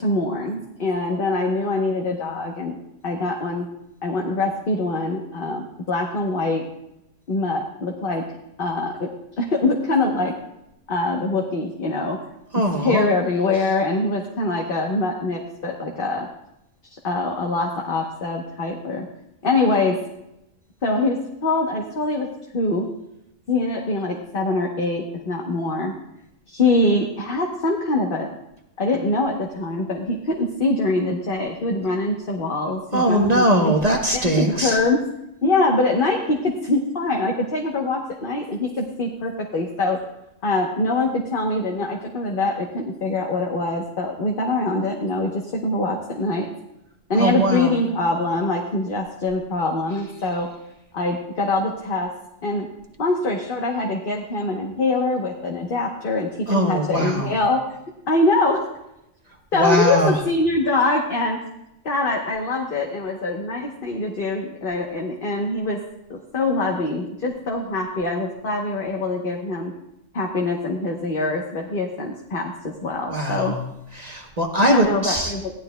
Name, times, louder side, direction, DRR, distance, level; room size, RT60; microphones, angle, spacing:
voice 1, 0.0-2.7 3.0-3.7 4.0-6.6 7.3-8.3 8.6-9.1 9.4-10.3 10.9-12.2 12.8-16.3 16.9-19.1 19.4-20.0 20.8-22.9 23.5-25.9 26.5-28.3 28.8-33.7 34.1-35.0 35.4-40.0 40.4-46.5 47.1-50.5 50.9-52.1 52.4-52.7 53.0-57.6 58.1-58.6 59.5-61.4 61.8-65.8 66.1-69.7 70.1-73.6 74.6-75.5, left 2 dB, 45° left, 0 dB, 1.2 m, -23 dB
voice 2, 12.5-13.0 32.9-34.8 47.1-47.8 56.5-57.3 59.5-60.1 73.1-73.6 74.0-75.3, equal, 35° right, 1 dB, 1.0 m, -21 dB
16.5 x 12.0 x 2.3 m, 0.84 s
omnidirectional pair, 1.4 m